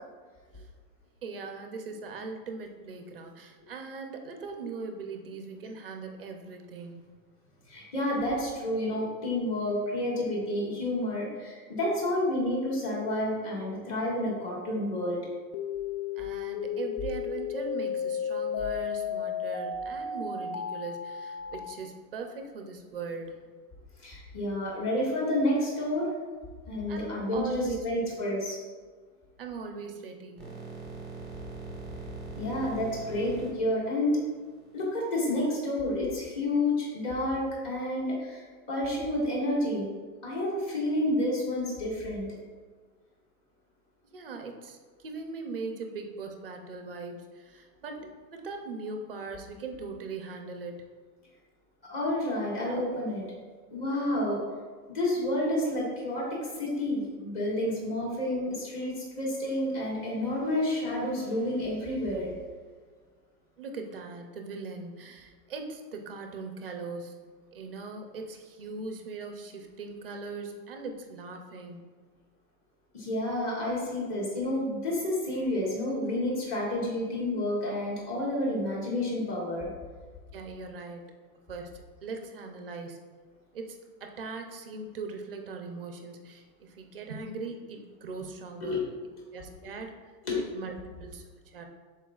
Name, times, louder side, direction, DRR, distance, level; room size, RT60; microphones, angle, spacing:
voice 1, 1.2-7.0 16.2-23.4 26.9-28.2 29.4-30.5 44.1-50.9 63.6-67.2 67.5-71.9 80.3-81.0 81.5-83.0 83.5-88.8 89.3-90.1 90.5-91.6, right 4 dB, 35° right, 4 dB, 0.5 m, -40 dB
voice 2, 7.7-15.2 24.0-26.1 26.7-28.6 32.3-34.2 34.7-39.9 40.2-42.3 51.8-53.2 53.7-54.4 54.9-62.3 72.9-79.7 88.6-88.8 90.2-90.4, left 1 dB, 25° left, -5 dB, 1.7 m, -30 dB
sound 1, 15.5-21.5, left 7 dB, 60° left, 0.8 m, -33 dB
sound 2, 30.4-34.9, right 4 dB, ahead, 1.1 m, -42 dB
12.0 x 4.5 x 2.3 m, 1.5 s
supercardioid pair, 180°, 49 cm